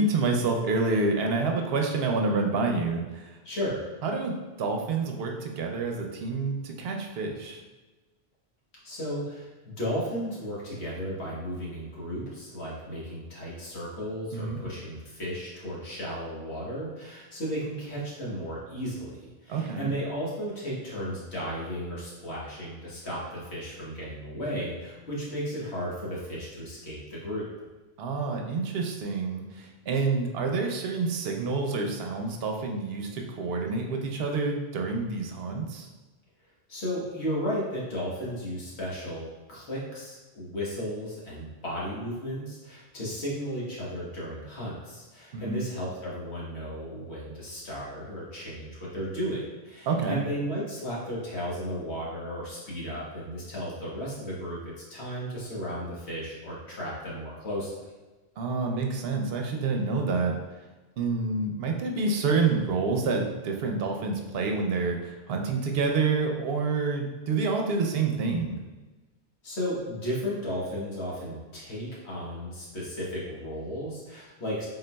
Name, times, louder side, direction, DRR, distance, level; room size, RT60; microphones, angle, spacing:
voice 1, 0.0-3.4 4.0-7.6 14.3-14.6 19.5-19.9 28.0-35.9 45.3-45.6 49.9-50.2 58.4-60.3 61.0-68.6, right 4 dB, 70° right, 2 dB, 0.8 m, -28 dB
voice 2, 3.4-3.8 8.8-27.5 36.7-57.8 69.4-74.7, equal, 80° left, -6 dB, 1.5 m, -34 dB
3.9 x 3.9 x 2.2 m, 1.2 s
omnidirectional pair, 1.1 m